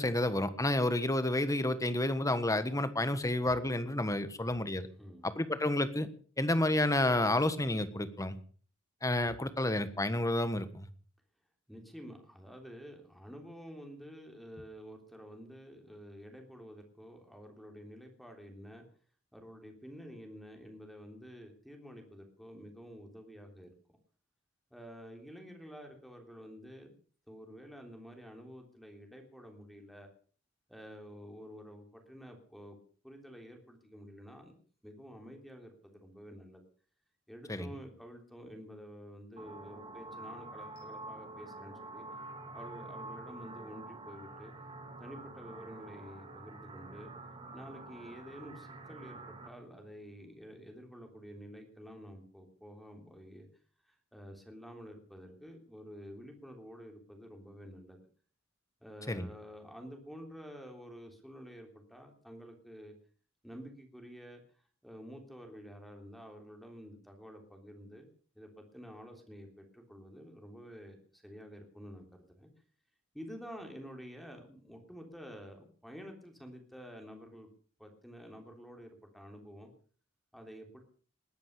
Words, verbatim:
சேர்ந்தா தான் வரும். ஆனா ஒரு இருபது வயது, இருபத்தி ஐந்து வயதுங்கும்போது அவங்க அதிகமான பயணம் செய்வார்கள் என்று நம்ம சொல்ல முடியாது. ம். அப்படிப்பட்டவங்களுக்கு எந்த மாரியான ஆலோசனை நீங்க குடுக்கலாம்? அ குடுத்தால் அது எனக்கு பயனுள்ளதாவும் இருக்கும். நிச்சயமா. அதாவது அனுபவம் வந்து அ ஒருத்தர வந்து அ எடை போடுவதற்கோ, அவர்களுடைய நிலைப்பாடு என்ன? அவர்களுடைய பின்னணி என்ன? என்பதை வந்து தீர்மானிப்பதற்கோ மிகவும் உதவியாக இருக்கும். அ இளைஞர்களா இருக்கவர்கள் வந்து ஒருவேளை அந்த மாரி அனுபவத்தில எடை போட முடியல, அ ஒருவர பற்றின பொ புரிதலை ஏற்படுத்திக்க முடியலன்னா, மிகவும் அமைதியாக இருப்பது ரொம்பவே நல்லது. எடுத்தோம், சரிங்க. கவிழ்த்தோம் என்பத வந்து ஒரு பேச்சு நானும் கலகலப்பாக பேசுறேன்னு சொல்லி, அவர்கள் அவர்களிடம் வந்து ஒன்றி போய்விட்டு, தனிப்பட்ட விவரங்களை பகிர்ந்து கொண்டு, நாளைக்கு ஏதேனும் சிக்கல் ஏற்பட்டால், அதை எ எதிர்கொள்ளக்கூடிய நிலைக்கெல்லாம் நாம் போ போகாம போய் அ செல்லாமல் இருப்பதற்கு ஒரு விழிப்புணர்வோடு இருப்பது ரொம்பவே நல்லது. அ சரிங்க. அந்த போன்ற ஒரு சூழ்நிலை ஏற்பட்டா, தங்களுக்கு நம்பிக்கைக்குரிய அ மூத்தவர்கள் யாரா இருந்தா, அவர்களிடம் இந்த தகவல பகிர்ந்து, இத பத்தின ஆலோசனைய பெற்றுக்கொள்வது ரொம்பவே சரியாக இருக்கும்னு நான் கருதுறேன். இதுதான் என்னுடைய ஒட்டுமொத்த பயணத்தில் சந்தித்த நபர்கள் பத்தின நபர்களோடு ஏற்பட்ட அனுபவம். அதை எப்படி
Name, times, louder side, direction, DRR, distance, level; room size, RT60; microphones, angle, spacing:
voice 1, 0.0-4.9 5.2-6.1 6.4-8.4 9.0-10.9 37.5-37.7 59.1-59.3, left 1 dB, 15° left, 12 dB, 1.4 m, -30 dB
voice 2, 4.9-5.3 11.7-18.8 19.3-23.7 24.7-26.9 27.3-30.1 30.7-32.8 33.0-34.6 34.8-36.6 37.3-42.0 42.5-44.5 45.0-47.1 47.5-53.5 53.8-58.0 58.8-62.9 63.4-64.4 64.8-68.1 68.3-72.5 73.1-77.5 77.8-79.7 80.3-80.8, equal, ahead, 3 dB, 3.4 m, -50 dB
sound 1, 39.4-49.5, right 2 dB, 25° right, 2.3 m, -48 dB
sound 2, 40.8-51.7, right 3 dB, 85° left, 6.1 m, -57 dB
20.5 x 10.5 x 6.6 m, 0.44 s
head